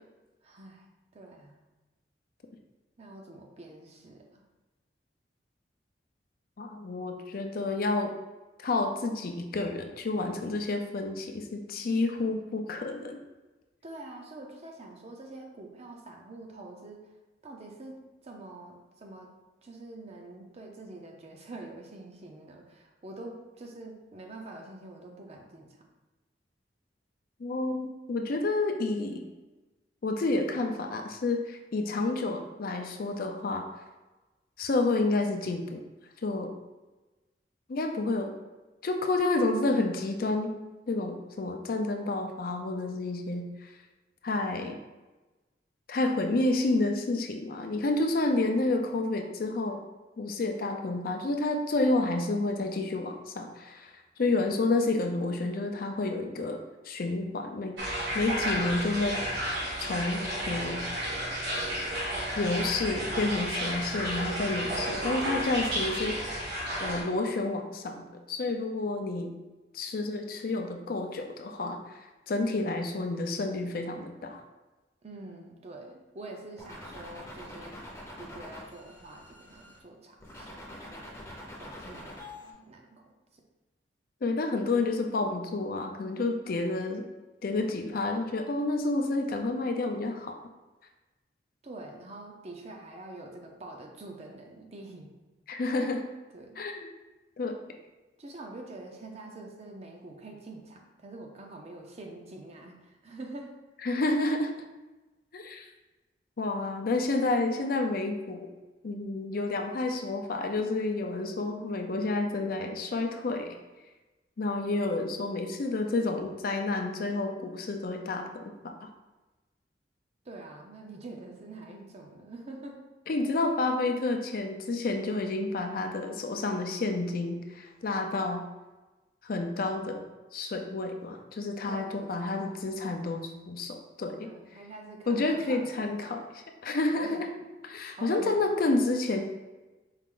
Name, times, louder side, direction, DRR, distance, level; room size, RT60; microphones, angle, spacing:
voice 1, 0.4-0.9 1.1-1.6 3.0-4.4 13.8-17.1 17.4-19.3 19.6-25.8 75.0-77.8 78.2-81.0 81.6-83.4 91.6-95.1 96.3-96.6 98.2-103.5 120.2-122.8 131.7-132.6 134.2-136.2 137.0-137.2 138.0-138.4, right 2 dB, 35° right, 2 dB, 0.6 m, -46 dB
voice 2, 6.6-8.1 8.6-13.2 27.4-29.3 30.0-33.7 34.6-35.8 36.2-36.5 37.7-38.3 38.8-40.5 40.9-43.7 44.2-44.8 45.9-49.8 50.2-57.8 58.1-59.5 59.8-60.9 62.4-66.5 66.8-69.4 69.7-72.0 72.3-74.4 84.2-87.1 87.4-90.4 95.5-96.0 96.6-96.9 97.4-97.6 103.8-104.5 105.3-105.7 106.4-108.5 108.8-113.6 114.4-118.9 123.1-128.4 129.2-130.1 130.3-134.3 135.1-136.2 136.6-137.3 137.6-139.2, left 2 dB, 55° left, 4 dB, 0.5 m, -30 dB
sound 1, 57.8-67.0, equal, 75° right, 1.3 m, -32 dB
sound 2, 76.6-79.8 80.2-82.5, left 1 dB, 15° left, 0.7 m, -45 dB
4.6 x 2.5 x 3.7 m, 1.1 s
head